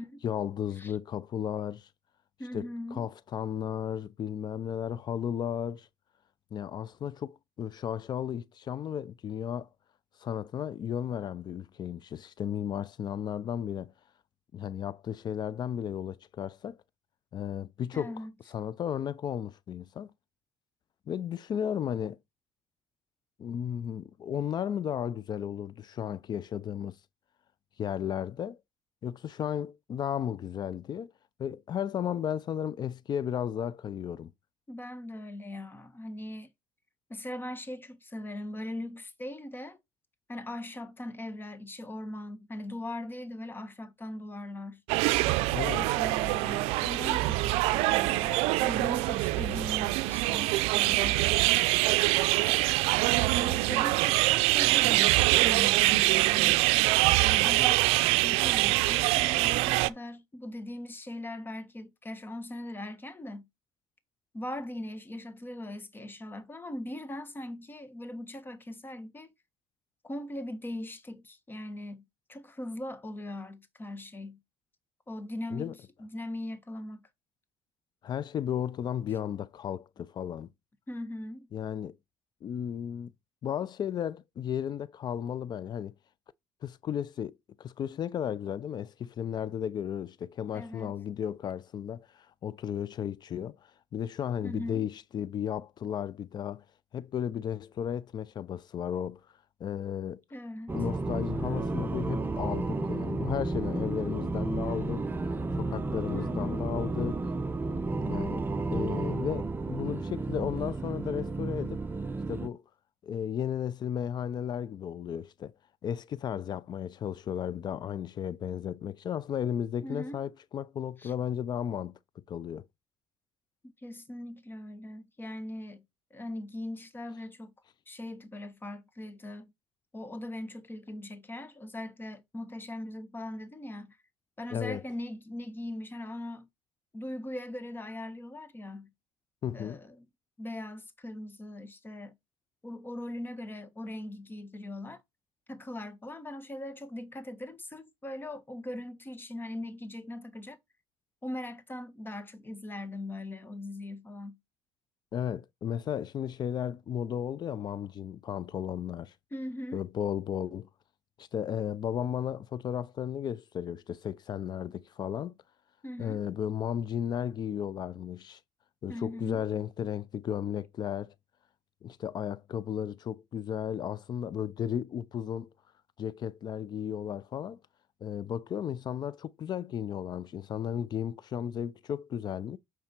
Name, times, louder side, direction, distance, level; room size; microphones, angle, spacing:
voice 1, 0.2-1.9 2.5-5.9 6.5-9.7 10.2-13.9 14.5-16.8 17.3-18.1 18.5-20.1 21.1-22.2 23.4-27.0 27.8-28.6 29.0-31.1 31.4-34.3 45.5-45.9 75.5-75.7 78.0-80.5 81.5-82.0 82.4-83.1 83.4-85.9 86.6-93.6 93.9-96.6 96.9-99.2 99.6-100.2 100.7-107.3 108.0-111.8 112.3-112.6 113.0-115.5 115.8-122.6 134.5-134.8 139.4-139.8 155.1-159.1 159.7-160.7 161.2-165.4 166.0-168.4 168.8-171.1 171.8-175.5 176.0-177.6 178.0-182.6, left 9 dB, 45° left, 0.5 m, -34 dB
voice 2, 2.4-3.1 17.9-18.3 34.7-36.5 37.1-39.8 40.3-44.8 45.8-51.3 52.3-52.9 53.3-56.6 57.2-57.9 58.2-63.5 64.3-69.3 70.0-72.0 72.3-74.4 75.1-77.1 80.9-81.5 90.5-90.9 94.4-94.9 100.3-100.8 106.1-106.7 119.8-120.2 121.0-121.1 123.6-125.8 126.1-127.5 127.9-129.5 129.9-134.0 134.4-136.5 136.9-138.9 139.5-140.0 140.4-142.2 142.6-145.0 145.5-150.6 151.2-154.4 159.3-159.9 165.8-166.2 168.9-169.4, left 1 dB, 20° left, 1.4 m, -40 dB
sound 1, 44.9-59.9, right 19 dB, 85° right, 0.4 m, -24 dB
sound 2, 100.7-112.5, right 3 dB, 20° right, 0.8 m, -32 dB
8.7 x 3.5 x 4.4 m
supercardioid pair, 90°, 10 cm